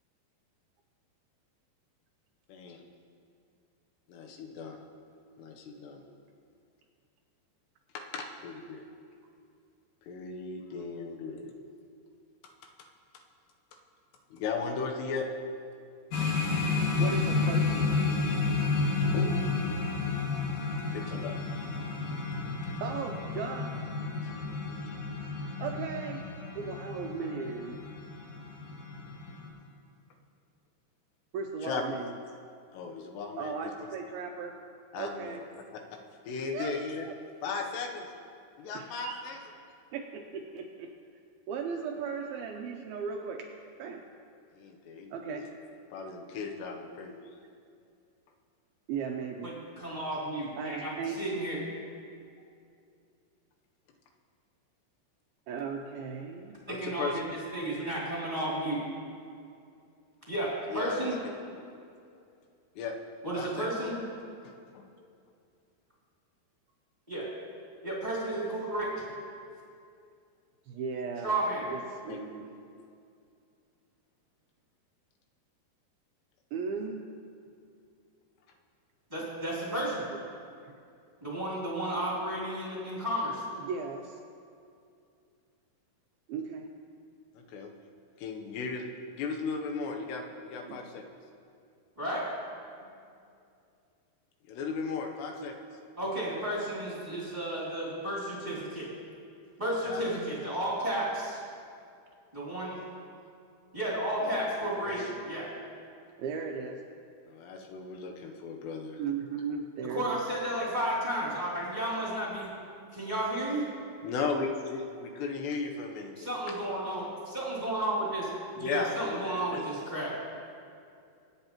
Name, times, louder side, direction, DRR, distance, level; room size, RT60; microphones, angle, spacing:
voice 1, 4.1-4.8 5.4-6.0 7.9-8.8 10.0-11.5 14.3-15.3 19.1-19.9 20.9-21.4 24.2-24.4 31.6-31.8 32.7-33.9 34.9-35.4 35.7-35.8 36.3-37.1 37.4-38.1 38.6-39.4 44.6-45.4 45.9-47.2 56.7-57.3 60.7-61.1 62.8-63.0 63.3-63.7 64.4-64.8 72.1-72.2 87.3-87.7 88.2-91.0 94.5-95.5 99.7-100.0 104.2-105.0 107.3-109.0 114.0-116.3 118.6-119.9, left 5 dB, 85° left, 2 dB, 3.0 m, -36 dB
sound 1, 16.1-29.5, left 4 dB, 55° left, 2.3 m, -31 dB
voice 2, 17.0-17.9 22.8-23.8 25.6-26.2 26.6-27.8 31.3-32.2 33.4-34.5 34.9-35.4 36.5-37.1 38.7-39.2 39.9-40.9 41.5-43.5 43.8-44.0 45.1-45.5 48.9-49.5 50.6-51.2 55.5-56.6 70.7-72.6 76.5-77.1 83.6-84.2 86.3-86.7 90.7-90.8 106.2-106.8 109.0-110.2, right 5 dB, 80° right, 2 dB, 2.2 m, -36 dB
voice 3, 49.4-51.6 56.7-58.8 60.3-61.2 63.2-64.0 67.1-67.3 67.8-69.1 71.2-71.7 79.1-80.1 81.2-83.4 92.0-92.3 96.0-98.9 99.6-101.4 102.3-102.8 103.7-105.5 109.9-112.5 112.9-113.7 116.2-120.1, right 1 dB, 15° right, -7 dB, 1.6 m, -32 dB
24.0 x 9.0 x 3.0 m, 2.4 s
omnidirectional pair, 4.9 m